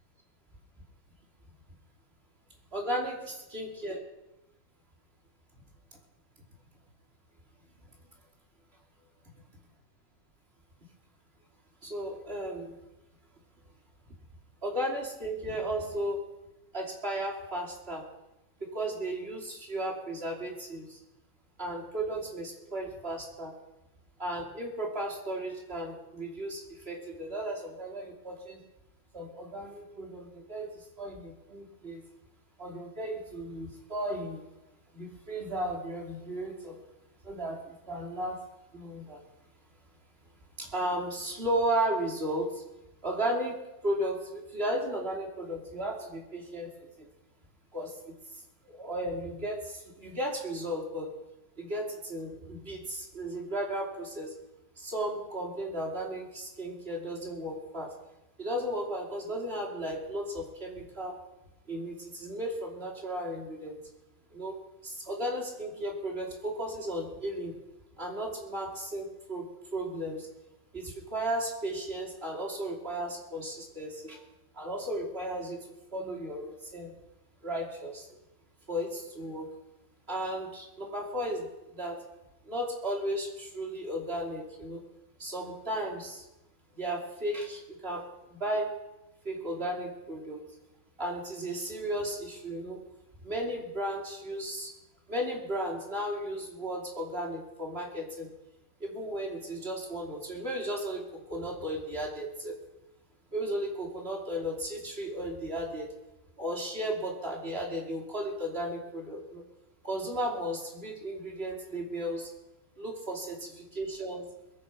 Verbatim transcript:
Organic skincare. So um organic skincare also expire faster because they use fewer preservatives, and products may spoil faster, and improper storage can reduce effectiveness. That's why sometimes when you purchase some organic product, they tell you to store in a cool place, or they'll tell you to store in the freezer or the refrigerator so that it can last longer. Um, slower results. Organic products, if you are using organic products, you have to be patient with it because it's oil. You get you get results, but you get it in bits. It's a gradual process. Some complain that organic skincare doesn't work fast. It doesn't work fast because it doesn't have like lots of chemical in it. It is made from natural ingredients. You know, s- organic skincare products focuses on healing and not maxing pro- problems. It requires patience and also requires consistency, and also requires you to follow your routine righteously for it to work. And number four is that not always truly organic. You know, sometimes they are fake. You can buy fake organic products, and it is a serious issue. You know, many brands use many brands now use words organic for marketing, even when it is just one or two. Maybe it's just only coconut oil they added. Sef. Maybe it's only coconut oil or tea tree oil they added, or shea butter they added. They will call it organic product. No. Consumer must read ingredient labels, look for certifications,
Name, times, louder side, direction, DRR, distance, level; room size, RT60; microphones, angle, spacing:
voice 1, 2.7-4.0 11.8-12.7 14.6-16.2 16.7-18.0 18.6-21.0 21.6-23.5 24.2-28.6 29.1-32.0 32.6-34.5 34.9-36.8 37.2-37.6 37.9-38.4 38.7-39.2 40.6-42.6 43.0-43.6 43.8-46.7 47.0-47.1 47.7-47.9 48.6-51.1 51.6-54.3 54.8-57.9 58.4-61.2 61.7-63.8 64.3-64.5 64.8-67.5 68.0-70.3 70.7-74.2 74.6-76.9 77.4-78.1 78.7-79.5 80.1-81.5 81.7-82.0 82.5-84.8 85.2-86.2 86.7-88.0 88.3-88.7 89.2-90.4 91.0-92.8 93.2-94.7 95.1-98.3 98.8-102.5 103.3-105.9 106.4-109.4 109.8-112.3 112.8-114.2, right 1 dB, 20° right, -3 dB, 2.2 m, -35 dB
22.5 x 7.5 x 5.9 m, 0.94 s
omnidirectional pair, 4.3 m